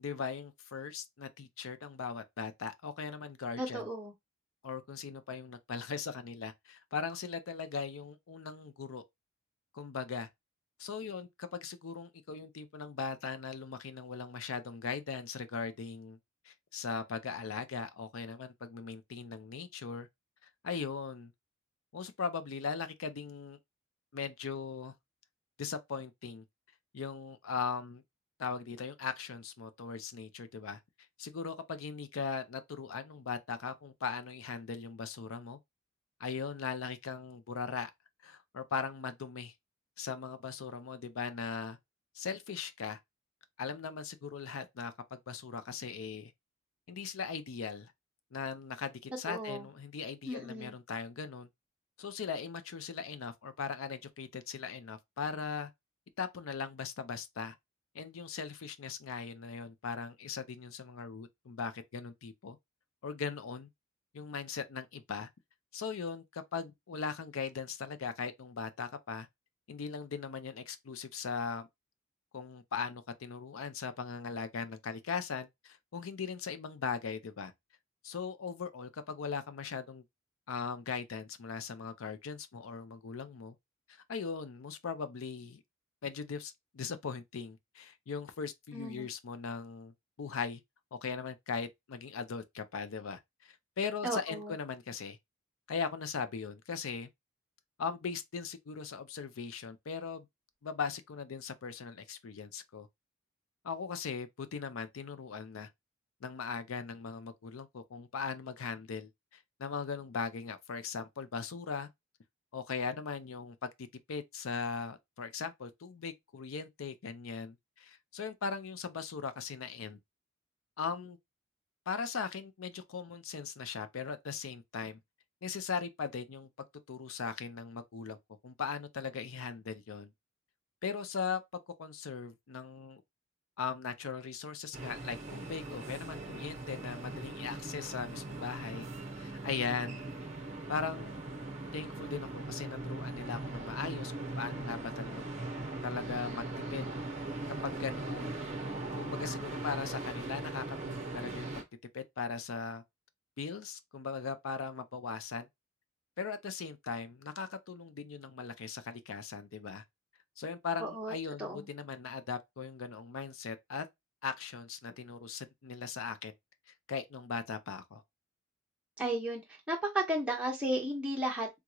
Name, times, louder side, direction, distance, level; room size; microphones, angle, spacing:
voice 1, 0.0-3.9 4.6-9.0 9.7-10.3 10.8-16.2 16.5-20.1 20.6-21.3 21.9-23.6 24.1-24.9 25.6-26.4 26.9-28.0 28.4-30.8 31.2-35.6 36.2-37.9 38.2-39.5 40.0-41.8 42.1-43.0 43.6-46.3 46.9-47.9 48.3-51.5 52.0-55.7 56.2-57.5 57.9-62.6 63.0-63.7 64.1-65.3 65.7-69.3 69.7-71.7 72.3-77.5 78.0-80.0 80.5-83.5 84.1-85.6 86.0-90.6 90.9-95.2 95.7-97.1 97.8-100.3 100.6-102.9 103.6-105.7 106.2-111.9 112.5-120.0 120.8-121.2 121.9-125.0 125.4-126.5 126.9-128.2 128.4-130.1 130.8-131.4 131.8-133.0 133.6-138.9 139.2-140.0 140.7-141.2 141.7-145.2 145.8-146.4 146.7-146.9 147.6-148.4 149.0-151.5 151.9-152.8 153.4-155.5 156.2-159.8 160.4-163.9 164.2-166.3 166.9-168.0, left 5 dB, 85° left, 0.5 m, -39 dB
voice 2, 3.6-4.1 49.3-49.7 50.3-50.7 88.7-89.1 94.0-94.5 160.8-161.7 169.0-169.4 169.7-171.6, right 1 dB, 5° right, 0.9 m, -34 dB
sound 1, 134.7-151.6, right 2 dB, 35° right, 0.7 m, -40 dB
3.5 x 3.0 x 2.3 m
head